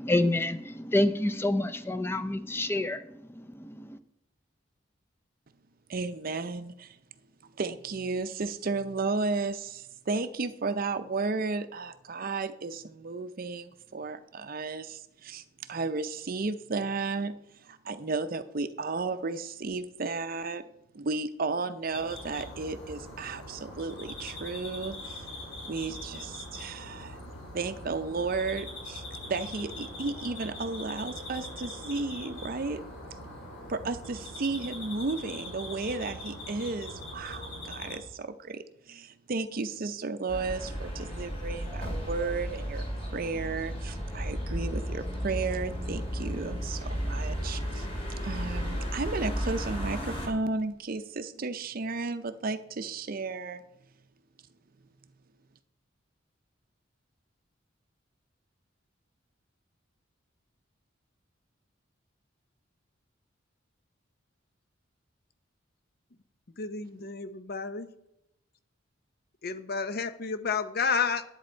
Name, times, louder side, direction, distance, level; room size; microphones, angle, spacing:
voice 1, 0.0-4.0, left 1 dB, 10° left, 0.5 m, -28 dB
voice 2, 5.9-7.0 7.6-15.4 15.7-20.6 20.9-25.3 25.7-27.2 27.5-32.8 33.7-53.6, right 3 dB, 45° right, 0.6 m, -33 dB
sound 1, 21.9-38.0, left 1 dB, 75° left, 3.9 m, -42 dB
sound 2, 40.3-50.3, equal, 30° left, 2.5 m, -34 dB
voice 3, 66.6-67.9 69.4-71.2, left 5 dB, 50° left, 0.7 m, -31 dB
10.5 x 8.4 x 4.4 m
head